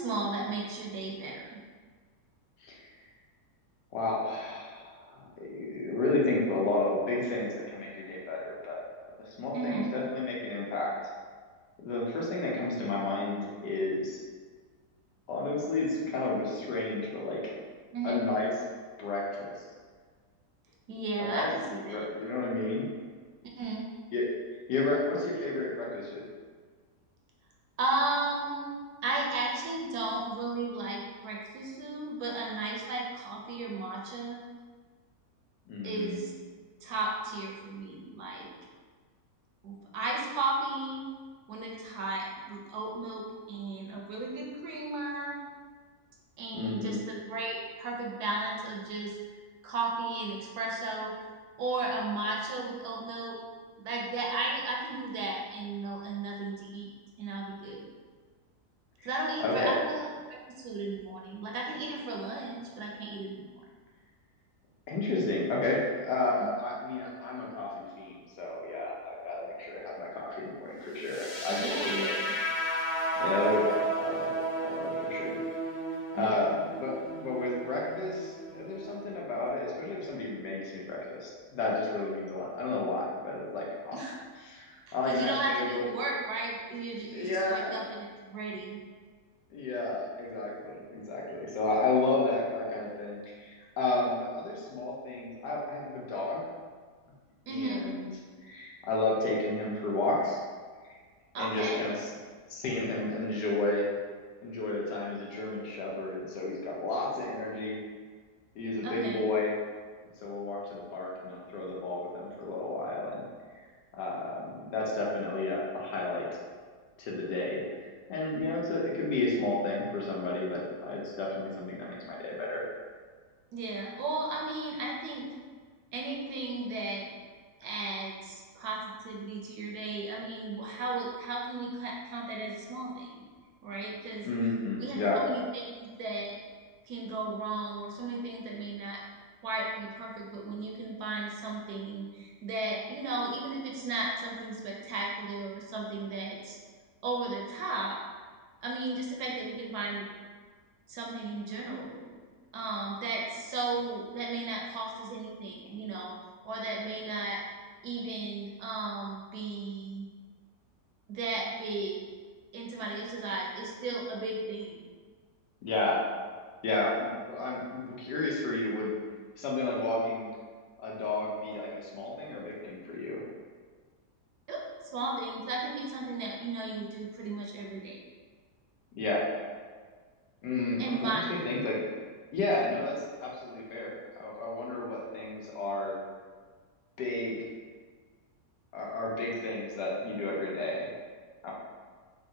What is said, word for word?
small that makes your day better? Wow. You really think of a lot of big things that can make your day better, but the small things Mhm. definitely make an impact. The first thing that comes to my mind is honestly, it's kind of strange, but like a Mhm. nice breakfast. A Yeah, I nice can see bre that. you know what I mean? Mhm. You you ever what's your favorite breakfast food? Um, I actually don't really like breakfast food, but a nice, like, coffee or matcha Mhm. is top tier for me, like, iced coffee when it's hot with oat milk and a really good creamer, and Mhm. just a great perfect balance of just coffee and espresso or a matcha with oat milk. Like that I I can do that and no and nothing to eat, and I'll be good. 'Cause I don't eat bre I Okay. don't really like breakfast food in the morning. Like, I can eat it for lunch, but I can't eat it in the morning. Interesting. Okay. Uh, Mhm. I mean, I'm a coffee fiend, so yeah, I gotta make sure I have my coffee in the morning for sure. I definitely yeah, that would be that one that one for sure. Uh, Yeah. but but with breakfast, uh, there's something about it, especially if somebody makes me breakfast, that just really means a lot. I don't know why, but it's like, oh, I like 'Cause you don't mashed have to do the potatoes. work, right? You ju you just wake up Yeah, and it's ready. yeah, exactly, exactly. So I, I love that that kind of thing. Um, but other small things, I I have a dog, Mhm. and I love taking him for walks and just Okay. kind of s- seeing him enjoy enjoy the time. He's a German Shepherd, so he's got lots of energy. He's a big Okay. boy, so we'll walk to the park and I'll throw the ball with him for a little while, and um, that's definitely a, a highlight to the day. And you know, it's a it could be a small thing for somebody, but uh, it's definitely something that makes my day better. Yeah. Well, I mean, I think anything that adds positivity to your day, I mean, wh- how would how can we cla count that as a small thing, right? Because Hmm. we have Yeah. so many things that can go wrong or so many things that may not quite be perfect, but when you can find something that, you know, even if it's not something spectacular or something that's over the top, I mean, just the fact that we can find something in general um that's so that may not cost us anything, you know, or that may not even um be that big in somebody else's eyes. It's still a big thing. Yeah. Yeah. w- I'm curious for you. Would something like walking a dog be like a small thing or a big thing for you? It would be a small thing because that can be something that you know you would do pretty much every day, Yeah. Mm, in okay, that my makes me think, opinion. like yeah, no, that's absolutely fair. I I wonder what things are big are are big things that you do every day.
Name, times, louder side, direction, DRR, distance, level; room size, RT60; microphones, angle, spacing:
voice 1, 0.0-1.6 9.5-9.9 17.9-18.2 20.9-22.0 23.6-23.9 27.8-34.4 35.8-36.3 36.8-38.5 39.6-41.1 41.5-45.4 46.4-49.1 49.6-51.1 51.6-53.4 53.8-56.9 57.2-57.9 59.0-63.5 66.4-66.5 71.6-72.2 76.1-76.4 83.9-84.2 84.9-88.8 97.5-97.9 101.3-101.8 108.8-109.2 123.5-125.3 125.9-127.1 127.6-133.2 133.6-134.3 134.8-136.4 136.9-139.0 139.4-146.6 147.0-148.0 148.6-150.1 150.9-152.1 152.5-156.1 156.4-157.4 157.8-160.1 161.1-162.0 162.5-164.8 174.5-174.6 174.9-178.0 180.8-181.3 181.5-181.6, right 2 dB, 75° right, -1 dB, 1.1 m, -35 dB
voice 2, 3.9-8.8 9.4-10.9 11.8-14.2 15.3-17.4 18.0-18.5 19.0-19.5 21.2-21.6 21.8-22.9 24.1-24.3 24.7-26.2 35.7-36.2 46.5-47.0 59.0-59.1 59.4-59.7 64.9-72.5 73.2-75.4 76.1-84.0 84.5-85.8 87.1-87.7 89.5-96.4 97.5-98.1 98.4-100.4 100.8-100.9 101.4-102.1 102.5-103.8 104.4-107.8 108.5-109.5 110.2-113.2 113.9-116.3 117.0-122.6 134.2-135.2 165.6-166.0 166.6-168.9 169.4-170.3 170.8-173.2 178.9-179.2 180.4-181.8 182.3-185.9 187.0-187.5 188.7-190.9 191.4-191.5, left 2 dB, 80° left, -3 dB, 1.3 m, -32 dB
sound 1, 71.0-79.0, right 1 dB, 60° left, 0.9 m, -33 dB
3.5 x 2.4 x 2.7 m, 1.5 s
omnidirectional pair, 1.8 m